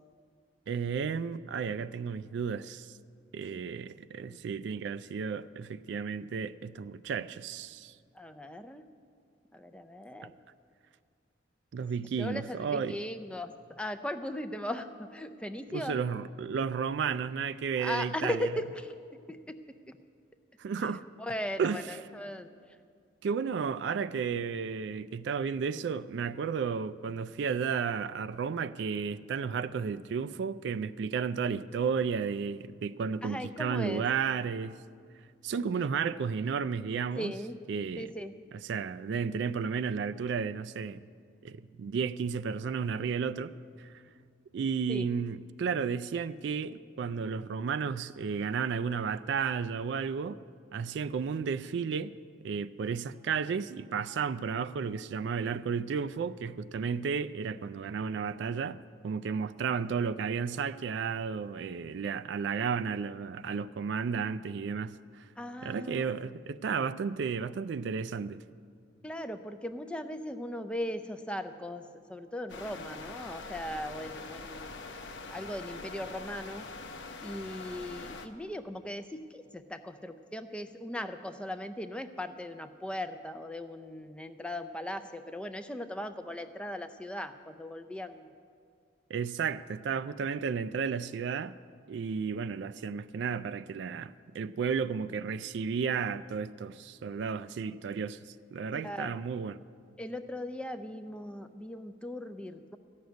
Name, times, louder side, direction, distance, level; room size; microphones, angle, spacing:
voice 1, 0.7-2.9 3.3-7.9 10.2-10.3 11.7-13.0 15.7-18.4 20.6-21.0 21.6-21.8 23.2-34.8 35.4-37.3 37.7-38.1 38.7-41.0 41.4-43.9 44.5-50.4 50.7-52.1 52.4-58.8 59.0-65.2 65.6-68.4 89.1-91.5 91.9-98.2 98.5-99.6, right 6 dB, 65° right, 0.3 m, -33 dB
voice 2, 8.1-8.9 9.5-10.4 12.2-16.0 17.8-18.9 19.3-19.6 19.9-20.0 21.2-22.8 33.2-34.1 37.2-37.6 38.0-38.3 44.9-45.1 65.4-66.2 69.0-74.8 75.3-76.7 77.2-88.3 98.7-99.2 100.0-102.8, left 1 dB, 5° left, 0.4 m, -38 dB
sound 1, 72.5-78.3, left 3 dB, 70° left, 0.7 m, -43 dB
14.0 x 6.5 x 9.3 m
head